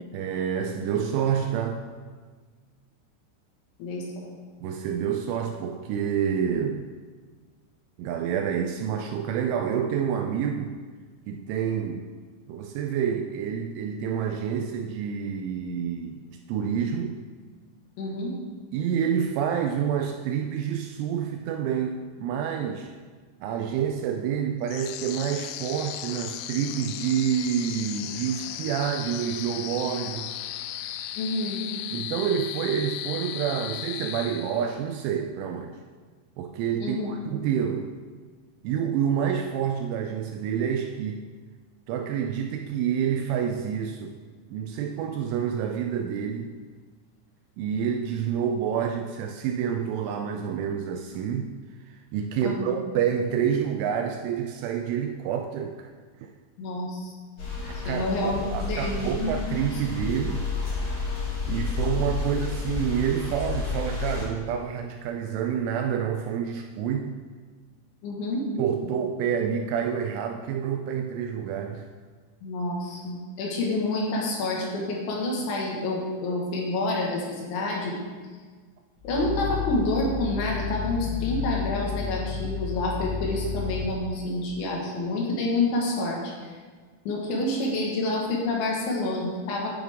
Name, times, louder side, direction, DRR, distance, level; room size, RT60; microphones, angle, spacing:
voice 1, 0.1-1.9 4.6-6.9 8.0-10.8 11.3-12.1 12.5-17.2 18.7-22.9 23.4-30.3 31.9-35.8 36.4-37.9 38.6-41.3 41.9-44.2 44.5-46.6 47.6-51.5 51.9-55.9 56.2-56.3 57.7-60.5 61.5-67.2 68.6-71.9, right 8 dB, 85° right, 4 dB, 2.8 m, -28 dB
voice 2, 3.8-4.4 18.0-18.4 31.2-31.6 36.8-37.1 52.4-52.8 56.6-57.1 57.7-59.3 61.5-61.6 68.0-68.4 72.4-78.0 79.0-86.5 87.1-89.8, left 2 dB, 70° left, -2 dB, 3.7 m, -28 dB
sound 1, 24.7-34.9, left 12 dB, 90° left, 3.3 m, -36 dB
sound 2, 57.4-64.2, left 3 dB, 45° left, 4.4 m, -30 dB
Growling, 79.0-83.9, left 7 dB, 40° right, 3.0 m, -31 dB
10.5 x 9.5 x 3.6 m, 1.5 s
omnidirectional pair, 5.9 m